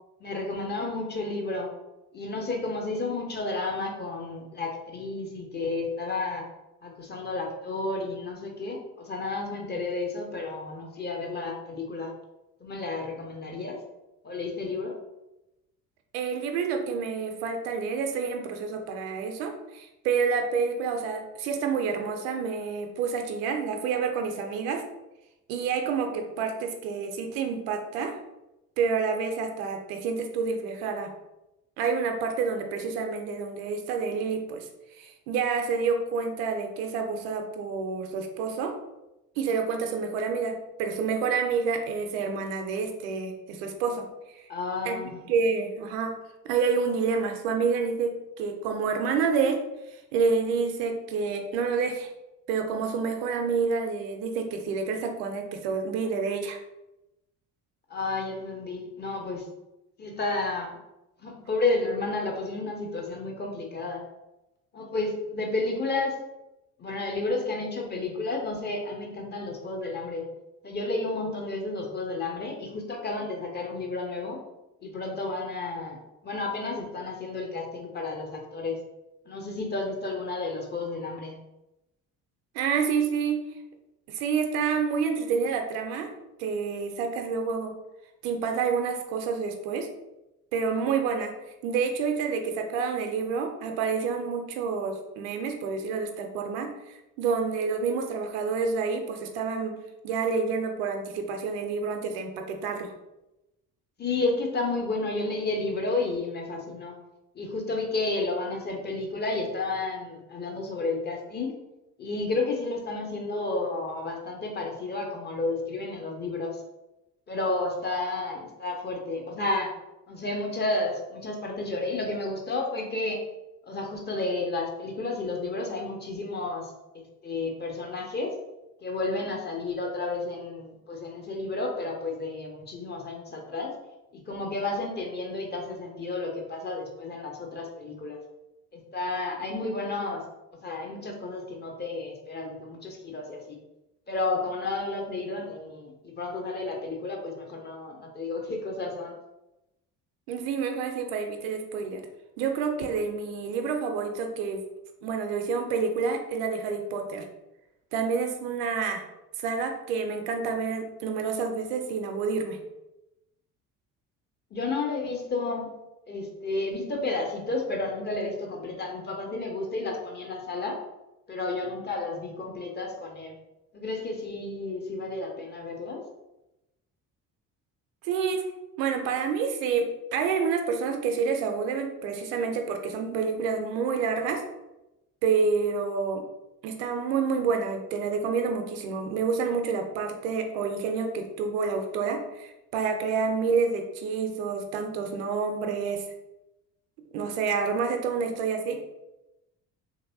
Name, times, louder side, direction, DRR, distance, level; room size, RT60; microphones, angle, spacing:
voice 1, 0.2-1.7 2.1-6.4 6.8-12.1 12.6-13.8 14.2-14.9 44.5-45.2 57.9-59.4 60.0-60.8 61.2-64.0 64.7-66.2 66.8-70.2 70.6-74.4 74.8-76.0 76.2-78.8 79.3-81.4 104.0-106.9 107.4-111.5 112.0-116.6 117.3-119.7 120.1-123.2 123.7-128.3 128.8-133.7 134.1-138.2 138.7-140.2 140.6-143.6 144.1-149.1 164.5-165.7 166.1-170.8 171.3-173.4 173.7-176.0, left 3 dB, 25° left, 1 dB, 0.6 m, -31 dB
voice 2, 16.1-24.8 25.5-28.1 28.8-31.1 31.8-34.7 35.0-38.8 39.4-44.4 44.8-45.0 45.3-46.2 46.4-49.6 50.1-52.1 52.5-56.6 82.5-83.4 84.1-86.1 86.4-87.8 88.2-89.9 90.5-91.4 91.6-96.7 97.2-99.8 100.0-102.9 150.3-152.0 152.4-154.6 155.0-157.3 157.9-159.0 159.4-162.6 178.0-178.4 178.8-184.4 185.2-186.3 186.6-196.0 197.1-198.8, right 5 dB, 60° right, 5 dB, 0.5 m, -28 dB
3.2 x 2.6 x 2.6 m, 0.94 s
figure-of-eight pair, 50°, 46 cm